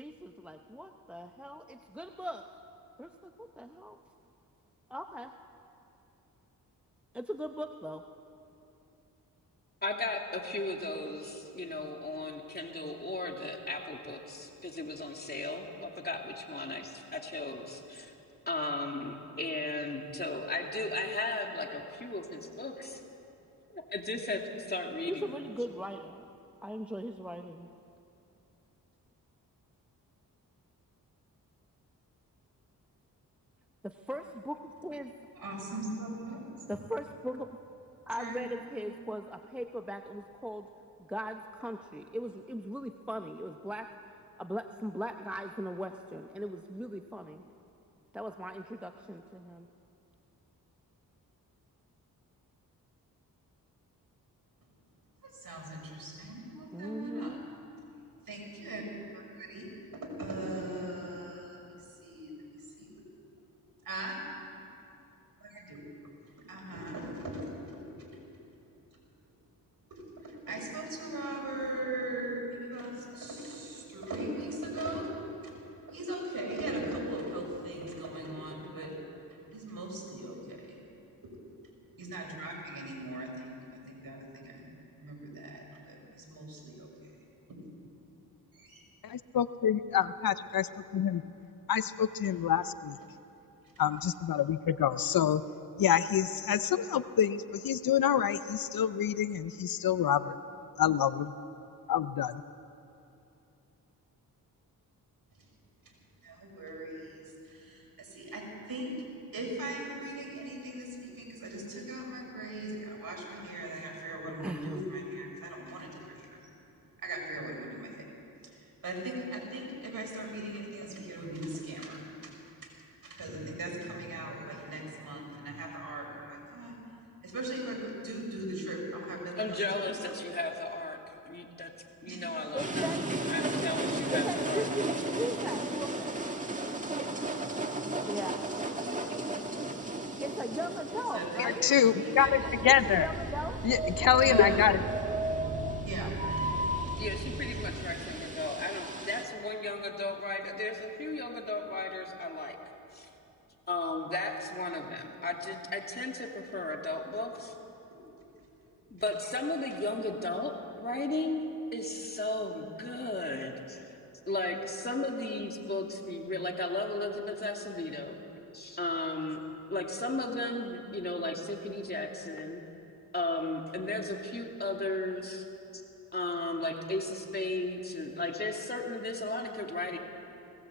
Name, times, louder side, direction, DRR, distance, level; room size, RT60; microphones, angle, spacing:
voice 1, 0.0-2.4 3.0-4.0 4.9-5.3 7.1-8.0 25.1-26.2 26.6-27.7 33.8-35.1 36.7-37.6 38.1-40.7 41.0-43.9 44.4-47.4 48.1-49.7 56.7-57.4 114.4-114.8 132.5-133.0 134.1-136.1 136.4-136.6 138.1-138.4 140.2-141.7 142.6-143.6 146.0-146.3, equal, 5° right, 5 dB, 0.9 m, -39 dB
voice 2, 9.8-18.1 18.5-23.0 23.7-25.4 129.4-131.7 132.0-132.9 133.3-134.7 147.0-152.6 152.9-153.1 153.7-157.6 158.9-161.4 161.7-164.0 164.3-168.2 168.5-169.4 169.7-172.6 173.1-175.4 175.7-175.8 176.1-180.0, left 2 dB, 25° left, 2 dB, 2.6 m, -35 dB
voice 3, 35.4-36.4 38.2-38.4 55.3-57.4 58.3-58.8 59.1-59.7 60.0-61.4 62.0-62.3 62.7-63.0 63.9-64.1 65.4-65.8 66.4-67.2 68.0-68.1 69.9-75.1 75.4-75.5 75.8-78.9 79.5-80.8 82.0-83.6 83.9-84.7 85.0-86.9 88.5-88.8 106.2-108.9 109.3-116.3 117.0-118.0 118.8-122.4 123.0-126.7 127.2-130.2 132.0-132.3 141.1-142.3 144.1-144.6 145.8-146.1 146.9-147.0 148.0-148.1, right 1 dB, 60° right, 1 dB, 5.8 m, -39 dB
voice 4, 89.0-91.2 91.7-93.0 93.8-95.4 95.8-100.4 100.8-101.3 101.9-102.3 141.4-143.1 143.6-144.8, left 9 dB, 60° left, 14 dB, 0.7 m, -27 dB
sound 1, 132.6-149.2, right 1 dB, 20° right, 1.9 m, -35 dB
sound 2, 142.2-147.7, right 3 dB, 40° right, 6.3 m, -39 dB
20.0 x 18.0 x 8.2 m, 2.8 s
cardioid pair, 75°, 39 cm